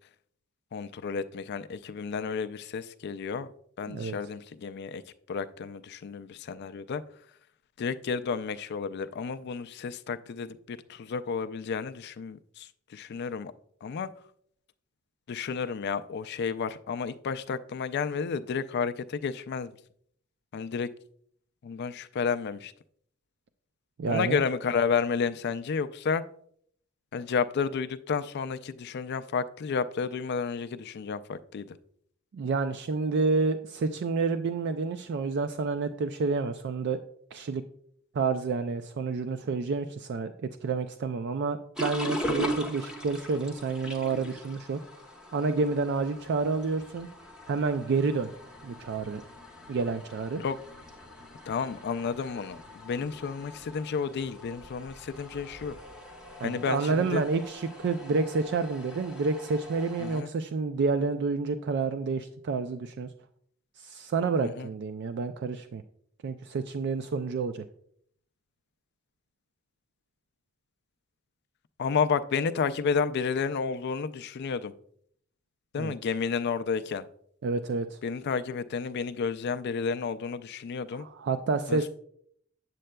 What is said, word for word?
kontrol etmek. Hani ekibimden öyle bir ses geliyor. Ben Evet. dışarıdayım işte gemiye ekip bıraktığımı düşündüğüm bir senaryoda. Direkt geri dönmek şey olabilir. Ama bunu ses taklit edip bir tuzak olabileceğini düşün, düşünüyorum. Ama düşünürüm ya o şey var. Ama ilk başta aklıma gelmedi de direkt harekete geçmez. Hani direkt ondan şüphelenmemiştim. Ona Yani göre mi karar vermeliyim sence yoksa hani cevapları duyduktan sonraki düşüncem farklı, cevapları duymadan önceki düşüncem farklıydı. yani şimdi seçimleri bilmediğin için o yüzden sana net de bir şey diyemem. Sonunda kişilik tarzı yani sonucunu söyleyeceğim için sana etkilemek istemem ama ben yine söyleyecek değişiklikleri söyleyeyim. Sen yine o ara düşünmüş ol. Ana gemiden acil çağrı alıyorsun. Hemen geri dön. Bu çağrı, gelen çağrı. Yok, tamam, anladım bunu. Benim sormak istediğim şey o değil. Benim sormak istediğim şey şu. Bak, Hani ben anladım, ben şimdi ilk şıkkı direkt seçerdim dedim. Direkt seçmeli hı miyim hı, yoksa şimdi diğerlerini duyunca kararım değişti tarzı düşünüyorsun. Sana hı hı. bıraktım diyeyim ya, ben karışmayayım. Çünkü seçimlerin sonucu olacak. Ama bak beni takip eden birilerinin olduğunu düşünüyordum. Değil mi? Evet. Geminin oradayken. Evet, evet. Beni takip ettiğini, beni gözleyen birilerinin olduğunu düşünüyordum. Hatta Ve ses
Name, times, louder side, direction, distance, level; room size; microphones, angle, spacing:
voice 1, 0.7-3.5 3.8-5.0 5.3-7.0 7.8-13.5 13.8-14.1 15.3-19.8 20.5-20.9 21.6-22.7 24.1-26.2 27.1-31.8 50.4-50.6 51.5-55.8 56.4-57.2 60.0-60.3 64.4-64.7 71.8-74.7 75.7-77.1 78.0-81.1 81.7-81.9, left 5 dB, 55° left, 0.3 m, -31 dB
voice 2, 24.0-24.4 32.3-37.0 37.3-37.6 38.1-44.8 45.3-47.1 47.5-48.3 48.6-49.2 49.7-50.4 56.4-63.1 63.8-65.8 66.2-67.6 75.8-75.9 77.4-78.0 80.9-81.9, right 4 dB, 55° right, 0.3 m, -29 dB
sound 1, 41.8-60.2, right 1 dB, 5° right, 0.9 m, -41 dB
7.7 x 7.4 x 2.2 m
head